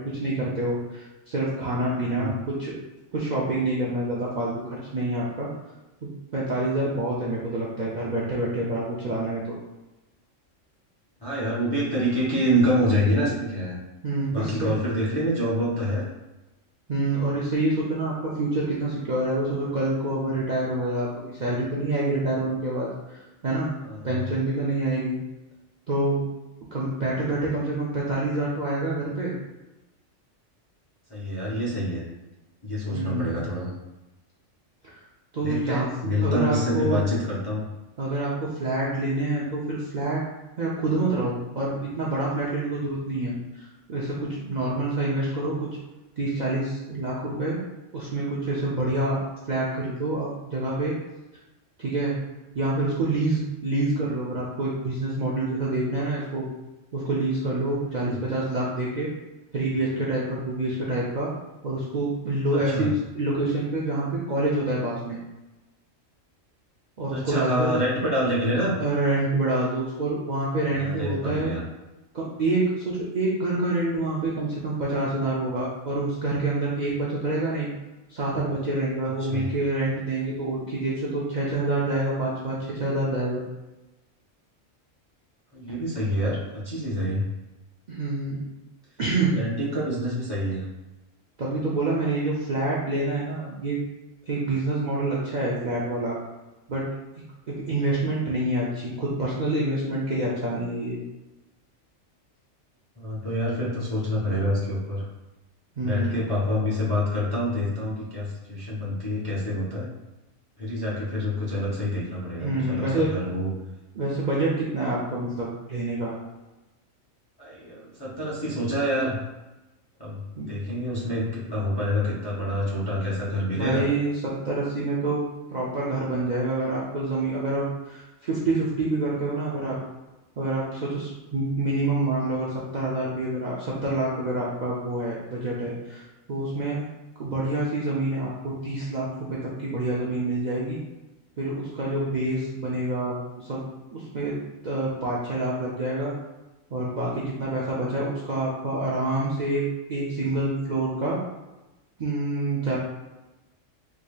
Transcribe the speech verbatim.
कुछ नहीं करते हो, सिर्फ खाना-पीना, हम्म। कुछ कुछ शॉपिंग नहीं करना, ज़्यादा फालतू खर्च नहीं है आपका, तो पैंतालीस हज़ार बहुत है मेरे को तो लगता है घर बैठे-बैठे पढ़ाकू चलाने में तो। हाँ यार, वो भी एक तरीके की इनकम हो जाएगी ना, इसमें क्या है। हुँ, बाकी तो इसमें और फिर देख लेंगे, जॉब वॉब तो है। हुँ, और इससे ये सोचो ना आपका फ्यूचर कितना सिक्योर है। अगर सोचो कल को मैं रिटायर हो गया, आपको कोई सैलरी तो नहीं आएगी रिटायर होने के बाद, है ना? हाँ हाँ पेंशन भी तो नहीं आएगी। तो कम बैठे-बैठे कम से कम पैंतालीस हज़ार तो आएगा घर पे। सही है यार, ये सही है। ये सोचना हुँ, पड़ेगा थोड़ा। तो देखते हैं, चांस मिलता अगर हूँ किससे, आपको फिर बातचीत करता हूँ। अगर आपको फ्लैट लेने हैं तो फिर फ्लैट में आप खुद मत रहो, और इतना बड़ा फ्लैट लेने की कोई ज़रूरत नहीं है। ऐसे कुछ नॉर्मल सा इन्वेस्ट करो, कुछ तीस चालीस लाख रुपए, उसमें कुछ ऐसे बढ़िया फ्लैट खरीद लो आप जगह पे, ठीक है? या फिर उसको लीज़ लीज़ कर लो, अगर आपको एक बिज़नेस मॉडल जैसा देखना है ना इसको, उसको लीज़ कर लो चालीस पचास लाख दे के, थ्री बीएचके टाइप का, टू बीएचके टाइप का, और उसको लो अच्छा। ऐसी लोकेशन पे जहाँ पे कॉलेज होता है पास में, और उसको अच्छा हाँ, डालकर रेंट पे डालने के लिए ना। रेंट पे डाल दो उसको, और वहाँ पे रेंट पे अरे होता है बढ़िया। कम, एक सोचो एक घर का रेंट वहाँ पे कम से कम पचास हजार होगा, और उस घर के अंदर एक बच्चा तो रहेगा नहीं, सात आठ बच्चे रहेंगे, और वो अच्छा। मिलके रेंट देंगे तो उनकी जेब से तो छः छः हजार जाएगा, पाँच पाँच छः छः हजार जाएगा। ये भी सही है यार, अच्छी चीज़ है ये। हम्म। रेंटिंग का बिजनेस भी सही है। तभी तो बोला मैंने, ये जो फ्लैट लेना है ना, ये एक बिजनेस मॉडल अच्छा है फ्लैट वाला, बट एक इन्वेस्टमेंट नहीं है अच्छी, खुद पर्सनल इन्वेस्टमेंट के लिए अच्छा नहीं है ये। हाँ तो यार, फिर तो सोचना पड़ेगा इसके ऊपर। बैठ के हम्म। पापा मम्मी से बात करता हूँ, देखता हूँ कि क्या सिचुएशन बनती है, कैसे होता है। फिर ही जाके फिर कुछ अलग से ही देखना पड़ेगा, कुछ हम्म, अलग सा वैसे घर हो। वैसे बजट कितना है आपका मतलब लेने का? भाई सत्तर अस्सी सोचा है यार। अब देखेंगे उसमें कितना हो पाएगा, कितना बड़ा छोटा कैसा घर मिलेगा। भाई सत्तर अस्सी में तो प्रॉपर घर बन जाएगा, अगर आपको जमीन, अगर आप फिफ्टी फिफ्टी भी करते हो ना, अगर आप अगर आप सोचो मिनिमम मान लो, अगर सत्तर हजार भी, अगर आप सत्तर लाख अगर आपका वो है बजट है, तो उसमें एक बढ़िया सी ज़मीन है, आपको तीस लाख रुपए तक की बढ़िया ज़मीन मिल जाएगी। फिर उसका जो बेस बनेगा सब, उसमें अ, पाँच छः लाख लग जाएगा, और बाकी जितना पैसा बचा है उसका आपका आराम से एक एक सिंगल फ्लोर का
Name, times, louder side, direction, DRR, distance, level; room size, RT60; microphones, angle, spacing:
voice 1, 0.0-2.8 3.1-5.5 6.0-9.6 14.0-14.7 16.9-23.7 24.0-25.2 25.9-26.2 26.7-29.3 32.9-33.3 34.8-35.0 35.3-37.0 38.0-40.2 40.6-45.7 46.2-47.6 47.9-49.2 49.5-50.9 51.8-52.2 52.5-56.4 56.9-59.1 59.5-61.3 61.6-65.2 67.0-67.8 68.8-71.5 72.1-77.7 78.1-83.4 87.9-88.4 89.0-89.4 91.4-93.8 94.3-96.2 96.7-96.8 97.5-101.0 105.8-106.2 112.4-113.1 114.0-116.2 120.4-120.5 123.5-124.1 124.4-125.2 125.5-129.8 130.4-136.8 137.2-140.8 141.4-143.6 143.9-146.1 146.7-149.6 149.9-151.2 152.0-152.8, right 2 dB, 55° right, -6 dB, 0.5 m, -27 dB
voice 2, 1.8-2.4 11.2-13.8 14.3-16.1 23.8-24.2 31.1-32.0 32.6-33.7 35.4-37.7 57.9-58.2 62.5-62.9 67.1-68.7 70.7-71.6 79.0-79.5 85.5-87.3 89.3-90.6 103.0-105.1 105.8-109.9 110.6-113.5 117.4-119.2 120.0-123.9, equal, 25° left, -7 dB, 0.6 m, -27 dB
4.7 x 2.7 x 2.3 m, 1.0 s
omnidirectional pair, 1.3 m